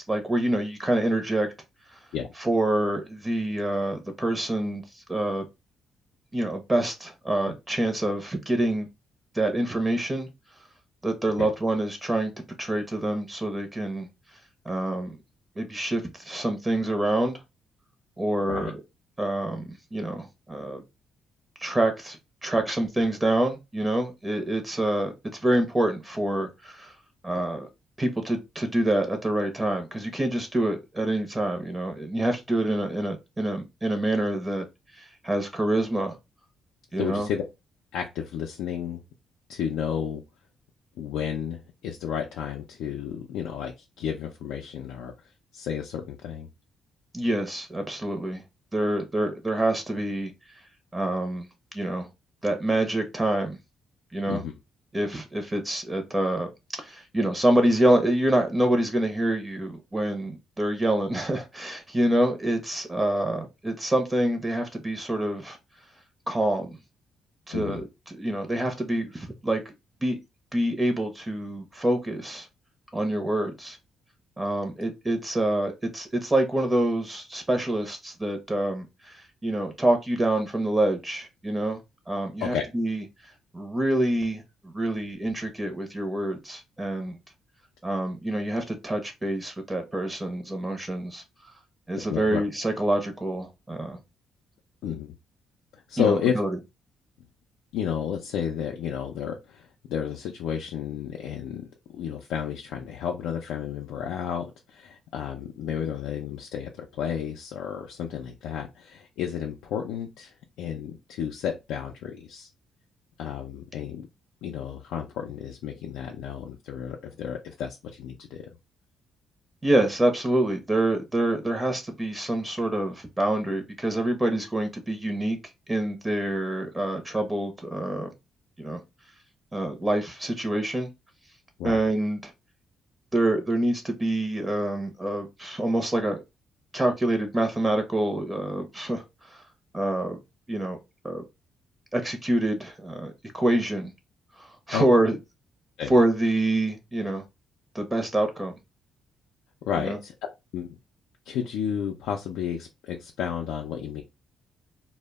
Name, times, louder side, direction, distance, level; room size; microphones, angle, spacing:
voice 1, 0.0-1.5 1.9-2.0 2.4-5.5 6.3-8.9 9.3-10.3 11.0-12.3 12.6-14.1 14.7-15.2 15.6-17.4 18.2-18.8 19.2-20.8 21.6-26.9 27.2-27.7 28.0-34.6 34.9-36.2 36.9-37.3 47.1-48.4 48.7-50.3 50.9-51.5 51.7-52.1 52.4-53.6 54.1-54.4 54.9-56.5 56.8-65.6 66.3-66.7 67.5-69.6 70.0-70.2 70.5-72.5 72.9-73.8 74.4-81.8 82.1-83.0 83.5-87.2 87.8-91.2 91.9-94.0 96.0-96.5 119.6-125.4 125.7-128.1 128.6-128.8 129.5-130.9 131.6-132.3 133.1-136.2 136.7-139.4 139.7-140.2 140.5-140.8 141.0-141.2 141.9-143.9 144.4-145.2 145.9-147.2 147.7-148.6 149.8-150.0, right 1 dB, 20° right, 0.6 m, -26 dB
voice 2, 37.0-37.4 37.9-39.0 39.5-40.2 41.0-45.1 45.5-46.5 54.3-54.5 67.5-67.8 82.4-82.6 92.1-92.4 94.8-95.1 95.7-96.4 97.7-101.6 101.9-112.5 113.2-114.1 114.4-118.5 131.6-131.8 144.7-144.9 145.8-145.9 149.6-150.1 150.5-150.8 151.3-154.0, left 8 dB, 90° left, 0.3 m, -32 dB
2.1 x 2.0 x 3.3 m
cardioid pair, 90°, 0 cm